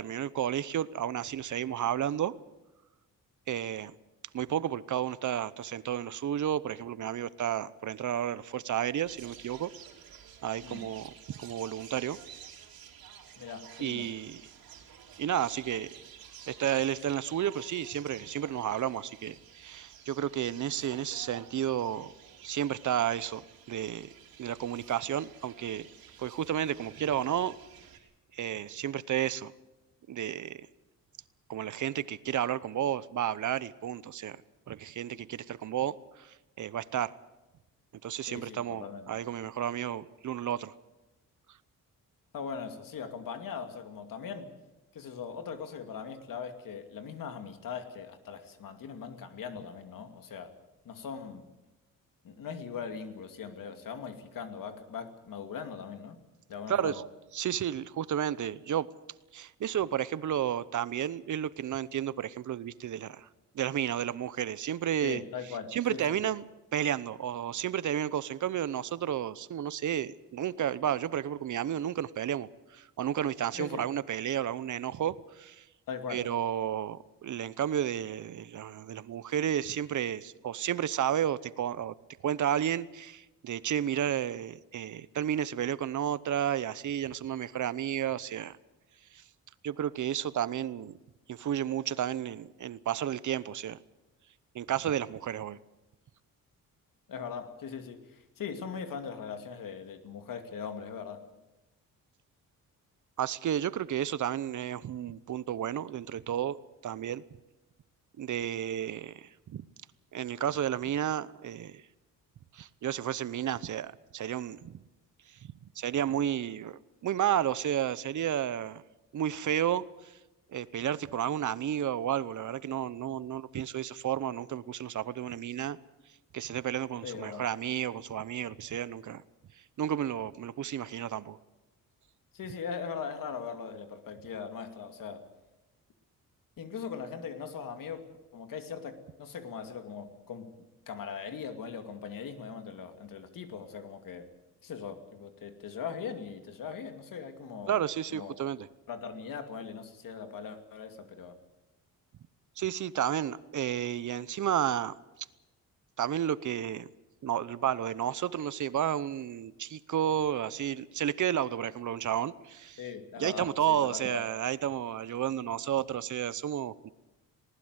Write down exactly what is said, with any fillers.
terminó el colegio, aún así nos seguimos hablando. Eh, muy poco porque cada uno está, está sentado en lo suyo. Por ejemplo, mi amigo está por entrar ahora a las Fuerzas Aéreas, si no me equivoco, ahí como, como voluntario. Y, y nada, así que está, él está en la suya, pero sí, siempre, siempre nos hablamos, así que yo creo que en ese, en ese sentido siempre está eso de, de la comunicación, aunque pues justamente como quiera o no, eh, siempre está eso de como la gente que quiere hablar con vos va a hablar y punto, o sea, porque gente que quiere estar con vos eh, va a estar. Entonces siempre sí, sí, estamos totalmente ahí con mi mejor amigo, el uno el otro. Está bueno eso, sí, acompañado, o sea, como también, qué sé yo, otra cosa que para mí es clave es que las mismas amistades que hasta las que se mantienen van cambiando también, ¿no? O sea, no son, no es igual el vínculo siempre, se va modificando, va, va madurando también, ¿no? De alguna Claro, es- forma. sí, sí, justamente. Yo, eso, por ejemplo, también es lo que no entiendo, por ejemplo, viste, de la, de las minas o de las mujeres. Sí, Siempre, tal cual, siempre sí, sí, sí. terminan peleando o siempre terminan cosas. En cambio, nosotros somos, no sé, nunca, va, yo, por ejemplo, con mi amigo nunca nos peleamos o nunca nos Sí, distanciamos por sí, alguna pelea o algún enojo. tal cual. Pero el- en cambio de, de la- de las mujeres siempre, es- o siempre sabe o te, co- o te cuenta alguien de, che, mira, eh, eh, tal mina se peleó con otra y así, ya no somos mejores amigas, o sea, yo creo que eso también influye mucho también en, en el pasar del tiempo, o sea, en caso de las mujeres hoy. Es verdad, sí, sí, sí. Sí, son muy diferentes las relaciones de, de mujeres que de hombres, es verdad. Así que yo creo que eso también es un punto bueno dentro de todo también, de, en el caso de la mina, eh, yo si fuese mina, o sea, sería un, sería muy, muy mal, o sea, sería muy feo eh, pelearte con alguna amiga o algo. La verdad que no, no, no lo pienso de esa forma, nunca me puse en los zapatos de una mina que se esté peleando con Sí, su es mejor verdad. amigo, con sus amigos, lo que sea, nunca, nunca me lo, me lo puse a imaginar tampoco. Sí, sí, es, es verdad, es raro verlo desde la perspectiva nuestra, o sea, incluso con la gente que no sos amigos, como que hay cierta, no sé cómo decirlo, como com- camaradería, ponerle o compañerismo, digamos, entre los, entre los tipos, o sea, como que, qué sé yo, tipo, te, te llevas bien y te llevas bien, no sé, hay Claro, como, sí, sí, como justamente. fraternidad, ponerle, no sé si es la palabra esa, pero Sí, sí, también. Eh, y encima, también lo que, no, va, lo de nosotros, no sé, va un chico, así, se le queda el auto, por ejemplo, a un chabón. sí, es Y ahí estamos verdad, sí, todos, o totalmente. sea, ahí estamos ayudando nosotros, o sea, somos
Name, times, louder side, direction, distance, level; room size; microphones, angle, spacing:
voice 1, 0.0-2.3 3.5-3.9 4.3-9.7 10.4-11.1 11.4-12.2 13.8-14.4 15.2-16.0 16.5-22.1 22.4-23.4 23.7-24.1 24.4-25.9 26.2-27.6 28.3-29.5 30.1-30.7 31.5-34.4 34.7-37.1 38.0-40.7 56.7-57.1 57.3-58.9 59.3-63.3 63.5-65.2 65.7-66.4 66.7-75.6 76.1-81.9 82.2-88.6 89.6-91.0 91.3-93.8 94.5-95.6 103.2-106.6 106.8-107.2 108.2-109.6 110.1-111.8 112.5-114.8 115.8-118.8 119.1-119.8 120.5-125.8 126.3-129.2 129.8-131.4 147.7-148.7 152.6-154.9 156.0-156.9 157.2-162.8 163.2-166.9, right 10 dB, 60° right, 0.9 m, -32 dB
sound 1, 9.0-28.0, right 9 dB, 80° right, 3.6 m, -52 dB
voice 2, 13.4-14.1 38.2-39.1 42.3-44.5 44.9-50.5 50.8-51.5 52.2-56.2 56.5-57.0 65.0-66.2 73.5-73.8 75.9-76.3 97.1-101.2 127.0-127.4 132.3-135.3 136.6-138.0 138.3-144.3 144.6-147.8 148.1-148.3 148.9-151.4 162.8-164.2, left 6 dB, 70° left, 2.5 m, -40 dB
19.5 x 19.0 x 8.1 m
cardioid pair, 100°, 35 cm